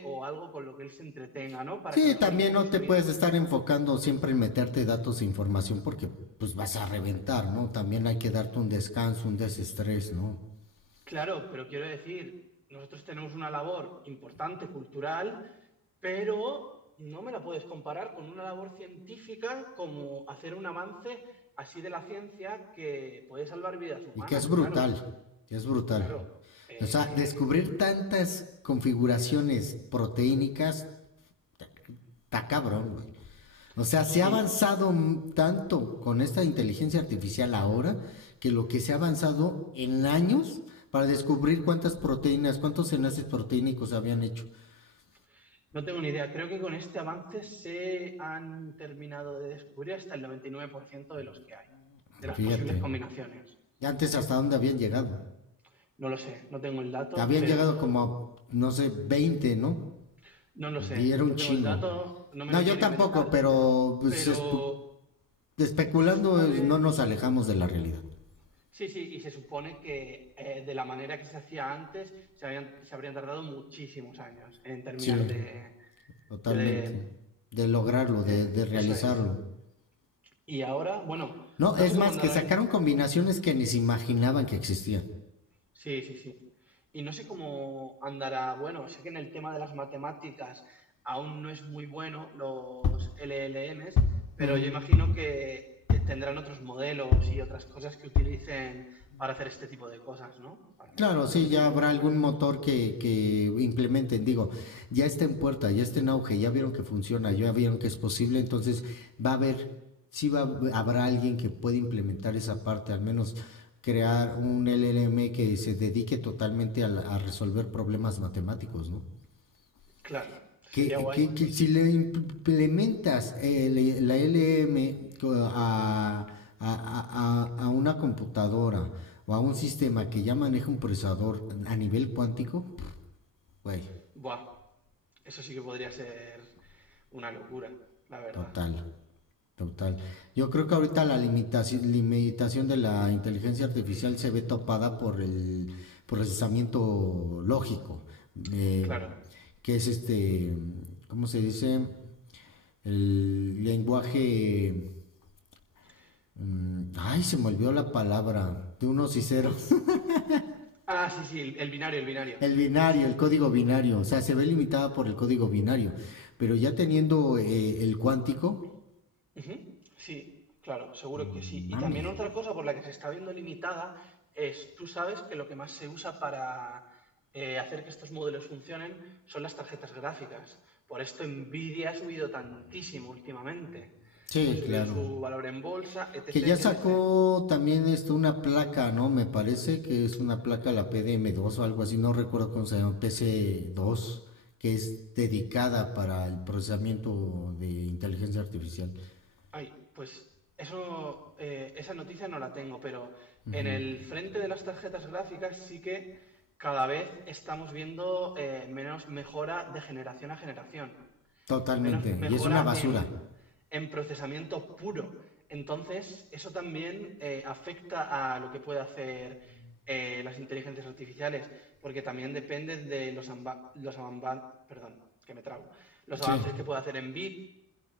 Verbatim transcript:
o algo con lo que él se entretenga, ¿no? Para sí, también no te bien. Puedes estar enfocando siempre en meterte datos e información porque pues vas a reventar, ¿no? También hay que darte un descanso, un desestrés, ¿no? Claro, pero quiero decir, nosotros tenemos una labor importante, cultural, pero no me la puedes comparar con una labor científica como hacer un avance así de la ciencia que puede salvar vidas humanas. Y que es brutal, claro. Es brutal. Claro. O sea, descubrir tantas configuraciones proteínicas, está cabrón, güey. O sea, se ha avanzado tanto con esta inteligencia artificial ahora, que lo que se ha avanzado en años para descubrir cuántas proteínas, cuántos enlaces proteínicos habían hecho. No tengo ni idea, creo que con este avance se han terminado de descubrir hasta el noventa y nueve por ciento de los que hay, de las Fíjate. posibles combinaciones. ¿Y antes hasta dónde habían llegado? No lo sé, no tengo el dato. Habían pero... llegado como, no sé, veinte, ¿no? No lo sé. Y era un no chingo. Dato, no, no yo tampoco, inventar, pero, pues, pero... especulando supone... no nos alejamos de la realidad. Sí, sí, y se supone que eh, de la manera que se hacía antes se, habían, se habrían tardado muchísimos años en terminar sí, de... Totalmente. De, de lograrlo, de, de realizarlo. Y ahora, bueno... No, es más, que sacaron combinaciones que ni se imaginaban que existían. Sí, sí, sí. Y no sé cómo andará, bueno, sé que en el tema de las matemáticas aún no es muy bueno los L L Ms, pero yo imagino que tendrán otros modelos y otras cosas que utilicen para hacer este tipo de cosas, ¿no? Claro, sí, ya habrá algún motor que, que implementen, digo, ya está en puerta, ya está en auge, ya vieron que funciona, ya vieron que es posible, entonces va a haber, sí va, habrá alguien que pueda implementar esa parte, al menos crear un L L M que se dedique totalmente a, a resolver problemas matemáticos, ¿no? Claro. Que, que, que si le implementas el, la L L M a, a, a, a una computadora o a un sistema que ya maneja un procesador a nivel cuántico, güey. Buah, eso sí que podría ser una locura, la verdad. Total. Total. Yo creo que ahorita la limitación, limitación de la inteligencia artificial se ve topada por el procesamiento lógico, eh, claro. que es este, ¿cómo se dice? El lenguaje, um, ay, se me olvidó la palabra, de unos y ceros. Ah, sí, sí, el binario, el binario. El binario, el código binario, o sea, se ve limitada por el código binario, pero ya teniendo eh, el cuántico. Uh-huh. Sí, claro, seguro que sí. Y también otra cosa por la que se está viendo limitada es, tú sabes que lo que más se usa para eh, hacer que estos modelos funcionen son las tarjetas gráficas. Por esto Nvidia ha subido tantísimo últimamente. Sí, claro. Su valor en bolsa, etcétera. Que ya sacó etcétera. También esto, una placa, ¿no? Me parece que es una placa, la P D M dos o algo así, no recuerdo cómo se llama, P C dos, que es dedicada para el procesamiento de inteligencia artificial. Ay, pues eso, eh, esa noticia no la tengo, pero uh-huh. en el frente de las tarjetas gráficas sí que cada vez estamos viendo eh, menos mejora de generación a generación. Totalmente, y es una basura. En, en procesamiento puro. Entonces, eso también eh, afecta a lo que puede hacer eh, las inteligencias artificiales, porque también depende de los, amba los, amba perdón, que me trago, los avances sí. que puede hacer Nvidia.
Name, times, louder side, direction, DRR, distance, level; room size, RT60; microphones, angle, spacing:
voice 1, 0.0-3.0 11.1-12.3 12.7-15.4 16.0-16.6 17.0-21.2 21.6-24.9 26.0-26.2 26.7-27.3 34.1-34.4 45.3-51.6 52.2-53.4 56.0-58.0 60.2-63.3 64.1-64.7 66.0-66.8 68.7-75.9 76.5-76.9 77.8-78.5 78.7-79.2 80.5-81.3 81.7-82.5 85.7-86.3 86.7-94.0 94.4-95.6 95.9-101.1 101.4-102.1 120.0-121.3 134.1-134.4 135.2-137.7 138.1-138.5 143.9-144.1 148.4-149.1 155.9-156.1 159.3-159.5 160.9-162.4 169.4-169.6 170.0-170.2 170.6-177.0 177.3-187.0 199.5-200.2 200.6-206.2 206.6-211.0 211.8-213.1 213.7-215.1 215.5-224.4 224.7-224.9 225.3-227.3, right 2 dB, 5° right, 2 dB, 4.6 m, -38 dB
voice 2, 1.9-6.1 6.4-10.4 24.3-25.0 25.5-26.1 26.8-30.8 32.3-33.1 33.5-44.3 52.4-52.8 53.8-55.2 57.2-58.1 58.5-59.8 60.8-61.8 62.5-64.6 65.6-68.0 75.0-75.3 76.3-77.0 77.5-79.4 81.6-85.0 94.4-94.7 99.1-99.2 100.9-109.6 110.1-119.0 120.7-132.9 133.6-133.9 138.3-138.8 139.6-148.0 148.4-148.9 149.6-150.8 151.1-151.9 152.3-152.4 152.8-154.8 156.4-160.4 162.4-168.6 171.2-172.1 184.3-185.0 186.3-194.2 194.6-194.9 195.2-198.9 203.5-203.8 211.5-213.0 226.2-226.4, left 5 dB, 60° left, 6 dB, 2.5 m, -27 dB
sound 1, 92.8-93.1 94.0-94.3 94.9-95.3 95.9-96.2 97.1-97.5 98.2-98.4 99.0-99.1 99.4-99.5, left 4 dB, 75° left, 3.0 m, -24 dB
29.5 x 17.0 x 9.9 m, 0.86 s
wide cardioid pair, 165°, 36 cm